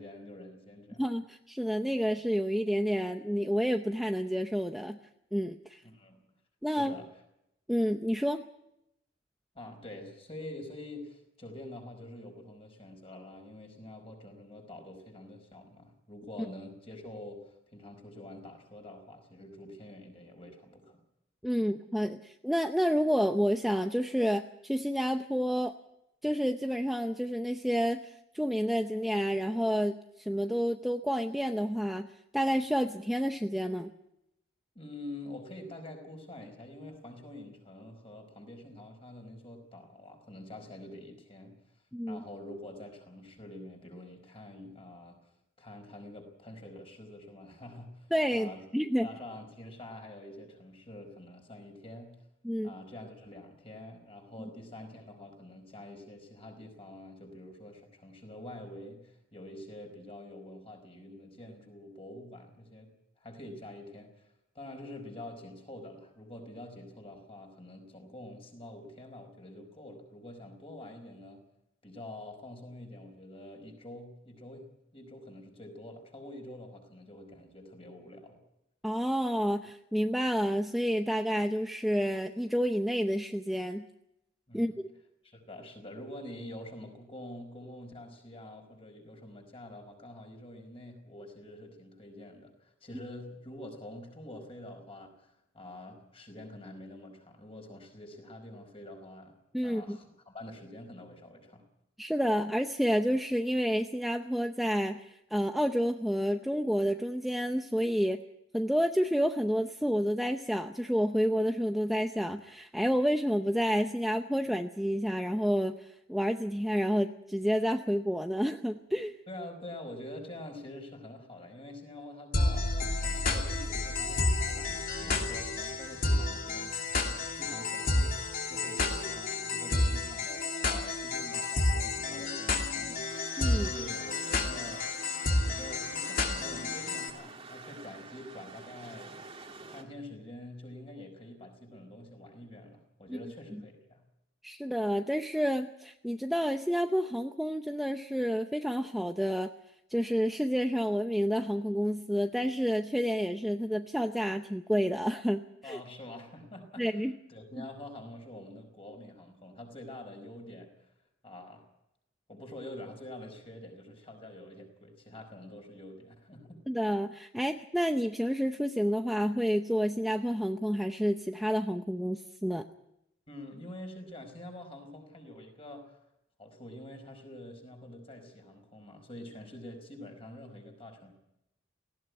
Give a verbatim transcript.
两个人先这样。是的，那个是有一点点，你我也不太能接受的。嗯，是那的。嗯，你说。啊，对，所以所以酒店的话就是有不同的选择了，因为新加坡整整个岛都非常的小嘛，如果能接受平常出去玩打车的话，其实住偏远一点也未尝不可。嗯，好，那那如果我想就是去新加坡，就是基本上就是那些著名的景点啊，然后什么都都逛一遍的话，大概需要几天的时间呢？嗯，我可以大概估算一下，因为环球影城和旁边圣淘沙的那座岛啊，可能加起来就得一天。然嗯后，如果在城市里面，比如你看啊、看看那个喷水的狮子是吗？啊、对，加上金沙，还有一些城市，可能算一天。啊、嗯这样就是两天。然后第三天的话，可能加一些其他地方啊，就比如说是城市的外围，有一些比较有文化底蕴的建筑、博物馆这些，还可以加一天。当然这是比较紧凑的了。如果比较紧凑的话，可能总共四到五天吧，我觉得就够了。如果想多玩一点呢，比较放松一点，我觉得一周一周一周可能是最多了。超过一周的话，可能就会感觉特别无聊了。哦，明白了，所以大概就是一周以内的时间。嗯，嗯，是的，是的。如果你有什么公共公共假期啊，或者有有什么假的话，刚好一周以内，我其实是挺推荐的。其实如果从中国飞的话，啊、时间可能还没那么长；如果从世界其他地方飞的话，啊、嗯。航航班的时间可能会稍微长。是的，而且就是因为新加坡在呃澳洲和中国的中间，所以很多就是有很多次我都在想，就是我回国的时候都在想，哎，我为什么不在新加坡转机一下，然后玩儿几天，然后直接再回国呢？对啊，对啊，我觉得这样其实是很好的，因为新加坡它的城市的地理位置特别发达，比如说从它的机场是机场本身就是有直升直升飞机上的，呃，附近的话还有相当多的人参加，所嗯以我觉得整个机场整个人规定的话，而且转机转大概三天时间就应该也可以把基本的东西玩一遍了，我觉得确实可以这样。是的，但是你知道，新加坡航空真的是非常好的，就是世界上闻名的航空公司，但是缺点也是它的票价挺贵的。哦，是吗？对，对，新加坡航空是我们的国民航空，它最大的优点啊，我不说优点，它最大的缺点就是票价有一点贵，其他可能都是优点。是的，哎，那你平时出行的话，会坐新加坡航空还是其他的航空公司呢？嗯，因为是这样，新加坡航空它有一个好处，因为它是新加坡的在旗航空嘛，所以全世界基本上任何一个大城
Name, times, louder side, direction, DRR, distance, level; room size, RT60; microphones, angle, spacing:
voice 1, 0.0-1.0 5.8-6.2 6.7-7.1 9.5-21.0 34.7-41.5 42.1-45.2 45.6-48.6 49.0-52.1 52.6-62.9 63.2-71.4 71.8-74.6 74.9-78.4 84.5-84.8 85.2-99.3 99.6-101.6 119.3-122.7 123.0-126.7 127.0-134.8 135.3-139.2 139.6-144.0 155.6-157.0 157.3-160.9 161.2-161.7 162.3-166.6 173.3-176.0 176.4-181.1, left 1 dB, 30° left, 4 dB, 4.9 m, -46 dB
voice 2, 1.0-5.0 5.3-5.8 6.6-6.9 7.7-8.4 21.4-25.7 26.2-32.1 32.3-33.9 41.9-42.2 48.1-49.1 52.4-52.7 78.8-83.8 84.5-84.9 99.5-100.0 102.0-105.1 105.3-108.2 108.5-119.2 133.4-133.7 143.1-143.2 144.4-149.5 149.9-155.8 156.8-157.1 166.7-172.6, equal, ahead, 5 dB, 0.7 m, -29 dB
sound 1, 122.3-137.1, left 2 dB, 50° left, 2.6 m, -31 dB
sound 2, 133.1-139.8, right 3 dB, 30° right, 2.1 m, -49 dB
18.5 x 16.5 x 9.5 m, 0.83 s
head